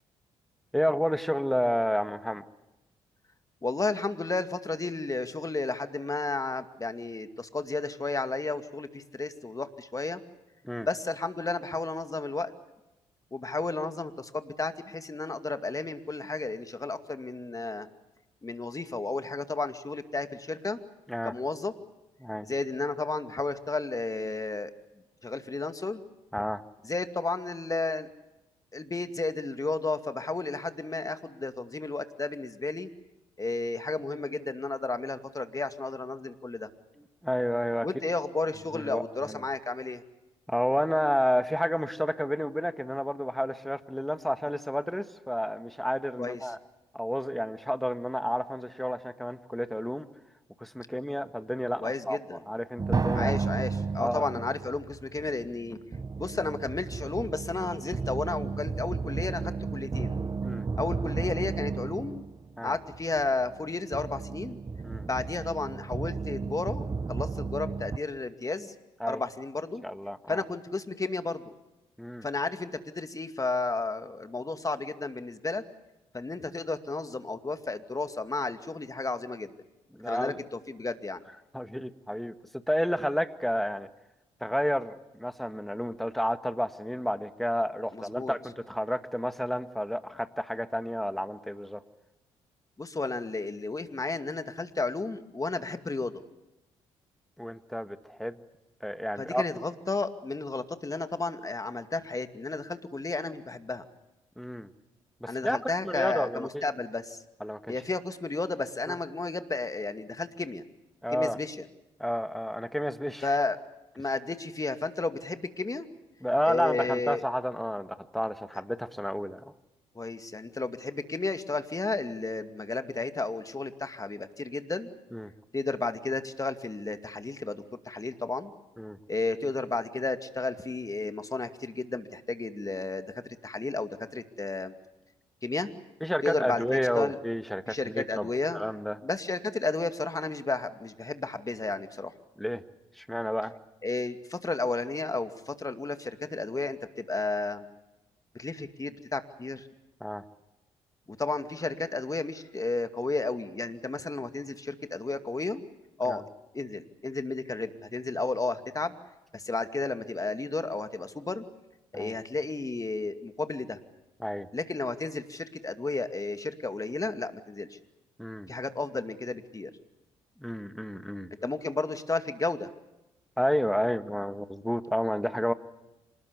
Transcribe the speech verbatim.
ايه اخبار الشغل يا عم محمد؟ والله الحمد لله الفترة دي الشغل لحد ما يعني التاسكات زيادة شوية عليا والشغل فيه ستريس وضغط شوية. امم بس الحمد لله أنا بحاول أنظم الوقت وبحاول أنظم التاسكات بتاعتي بحيث إن أنا أقدر أبقى لامم كل حاجة لأني شغال أكتر من من وظيفة. وأول حاجة طبعا الشغل بتاعي في الشركة اه كموظف، اه زائد إن أنا طبعا بحاول أشتغل آه، شغال فريلانسر، اه زائد طبعا ال- البيت، زائد الرياضة. فبحاول إلى حد ما آخد تنظيم الوقت ده بالنسبة لي إيه، حاجة مهمة جدا إن أنا أقدر أعملها الفترة الجاية عشان أقدر أنظم كل ده. ايوه ايوه وأنت إيه اكيد. أخبار الشغل أو الوقت الدراسة مهم. معاك عامل إيه؟ هو انا في حاجه مشتركه بيني وبينك ان انا برضو بحاول اشتغل في الليلانس عشان لسه بدرس، فمش قادر ان انا كويس. اوظ يعني مش هقدر ان انا اعرف انزل الشغل عشان كمان في كليه علوم وقسم كيمياء، فالدنيا لا كويس صعبه، جدا. عارف انت الدنيا. عايش عايش أه طبعا أنا اه عارف علوم قسم كيمياء لأني بص أنا ما كملتش علوم، بس أنا نزلت أو أنا وكانت أول كلية أنا خدت كليتين. امم أول كلية ليا كانت علوم، اه قعدت فيها فور ييرز أو أربع سنين. امم بعديها طبعا حولت تجارة، خلصت تجارة بتقدير امتياز ايوه أربع سنين ان برضو. شاء الله فأنا اه كنت قسم كيمياء برضو، امم فانا عارف انت بتدرس ايه. فالموضوع صعب جدا بالنسبه لك، فان انت تقدر تنظم او توفق الدراسه مع الشغل دي حاجه عظيمه جدا. اتمنى لك لا التوفيق بجد يعني. حبيبي حبيبي، بس انت ايه اللي خلاك آه، يعني تغير مثلا من علوم؟ انت قلت قعدت اربع سنين بعد كده رحت، ولا انت مظبوط. كنت اتخرجت مثلا فاخدت حاجة تانية، ولا عملت ايه بالظبط؟ بص هو انا اللي, اللي وقف معايا ان انا دخلت علوم وانا بحب رياضه. وانت بتحب آه، يعني فدي كانت اه غلطه من الغلطات اللي انا طبعا عملتها في حياتي، ان انا دخلت كليه انا مش بحبها. امم بس انا فيها دخلتها قسم رياضة ك... ولا ما فيش؟ كمستقبل بس. ولا ما هي كانش فيها فيه؟ قسم رياضه بس انا اه مجموعي جاب يعني دخلت كيمياء، كيمياء اه سبيشال. اه اه انا كيمياء سبيش. فما اديتش فيها، فانت لو بتحب الكيمياء اه لا انا دخلتها آه، صراحة، اه دخلتها علشان حبيتها في سنة اولى. كويس. يعني انت لو بتحب الكيمياء اشتغل فيها، المجالات بتاعتها او الشغل بتاعها بيبقى كتير جدا. امم تقدر بعد كده تشتغل في التحاليل، تبقى دكتور تحاليل طبعا. امم اه، تقدر بعد كده تشتغل في اه، مصانع كتير جدا بتحتاج ال- دكاترة التحاليل او دكاترة اه، كيمياء. في شركات تقدر بعد كده ادوية تشتغل وفي في شركات شركات ميك اب ادوية. والكلام ده. بس شركات الادوية بصراحة انا مش بح- مش بحب احبذها يعني بصراحة. ليه اشمعنى بقى؟ اه، الفترة الاولانية او في الفترة الاولى في شركات الادوية انت بتبقى بتلف كتير، بتتعب كتير. اه وطبعا في شركات ادويه مش آه، قويه قوي. يعني انت مثلا لو هتنزل في شركه ادويه قويه، اه اه انزل انزل ميديكال ريب، هتنزل الاول اه هتتعب، بس بعد كده لما تبقى ليدر او هتبقى سوبر آه، اه هتلاقي مقابل لده. ايوه لكن لو هتنزل في شركه ادويه آه، شركه قليله، لا ما تنزلش. في امم حاجات افضل من كده بكتير. امم امم أمم. انت ممكن برضو تشتغل في الجوده. ايوه ايوه مظبوط، اه ما دي حاجه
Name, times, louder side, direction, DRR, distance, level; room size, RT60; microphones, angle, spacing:
voice 1, 0.7-2.4 10.6-10.9 21.1-21.3 22.2-22.5 26.3-26.6 37.2-37.9 38.7-39.4 40.5-46.6 46.9-50.1 50.6-52.2 52.5-53.4 54.0-54.2 60.4-60.7 62.6-62.8 64.8-65.1 69.0-69.2 69.8-70.4 72.0-72.3 79.9-80.4 81.5-82.3 82.7-83.9 84.4-91.8 97.4-98.3 98.8-99.4 104.4-104.7 105.2-106.6 107.4-107.7 108.9-109.0 111.0-111.4 112.0-113.3 116.2-119.5 125.1-125.3 128.8-129.0 136.0-138.3 138.5-139.0 142.4-142.6 143.0-143.5 150.0-150.2 156.0-156.2 161.9-162.1 164.2-164.5 168.2-168.5 170.4-171.3 173.4-175.5, equal, ahead, 10 dB, 1.9 m, -30 dB
voice 2, 3.6-10.2 10.8-12.5 13.3-17.9 18.4-20.8 21.2-21.7 22.4-24.7 25.2-26.0 26.8-28.1 28.7-32.9 33.4-36.7 37.8-40.0 46.2-46.5 51.8-52.4 53.1-55.8 56.2-60.2 60.8-62.2 62.6-64.6 65.1-68.7 69.0-69.8 70.3-71.4 72.2-75.6 76.1-79.5 80.1-80.3 80.7-81.2 87.9-88.3 92.8-96.2 99.2-103.8 105.3-107.2 107.7-110.6 111.1-111.7 113.2-113.6 114.0-115.9 116.4-117.2 119.9-124.9 125.5-128.5 129.1-134.7 135.4-135.7 136.2-137.2 137.7-138.6 139.0-142.1 143.8-147.7 148.3-149.7 151.1-155.6 156.0-156.2 156.5-159.0 159.3-161.4 161.9-163.8 164.5-167.8 168.5-169.7 171.4-172.7, left 3 dB, 25° left, 9 dB, 2.3 m, -32 dB
sound 1, 52.8-68.0, right 4 dB, 30° right, 0.9 m, -33 dB
26.0 x 20.0 x 8.2 m, 0.95 s
hypercardioid pair, 50°, 13 cm